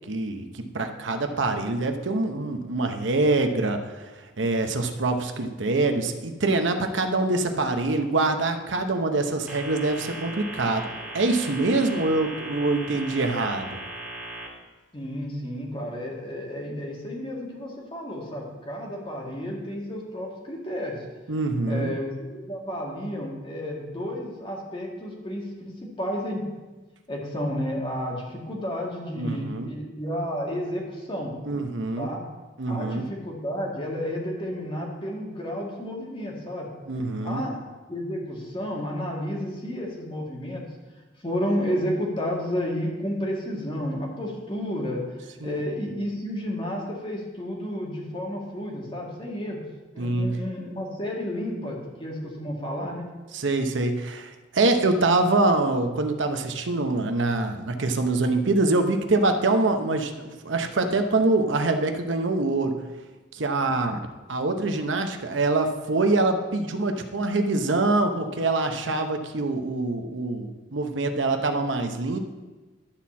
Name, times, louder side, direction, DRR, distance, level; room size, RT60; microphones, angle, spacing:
voice 1, 0.1-10.9 11.1-13.8 21.3-21.9 29.2-29.7 31.5-32.1 32.6-33.0 36.9-37.4 45.4-45.9 50.0-50.4 53.3-62.8 63.3-64.0 64.3-72.2, right 2 dB, 80° right, 6 dB, 0.8 m, -25 dB
sound 1, 9.5-14.5, right 2 dB, 10° right, 2.4 m, -38 dB
voice 2, 14.9-21.0 21.7-26.4 27.1-31.3 32.0-32.2 32.7-36.7 37.2-37.6 37.9-40.6 41.2-49.6 49.9-53.1, equal, 30° left, -2 dB, 1.9 m, -31 dB
11.5 x 4.3 x 7.2 m, 1.2 s
head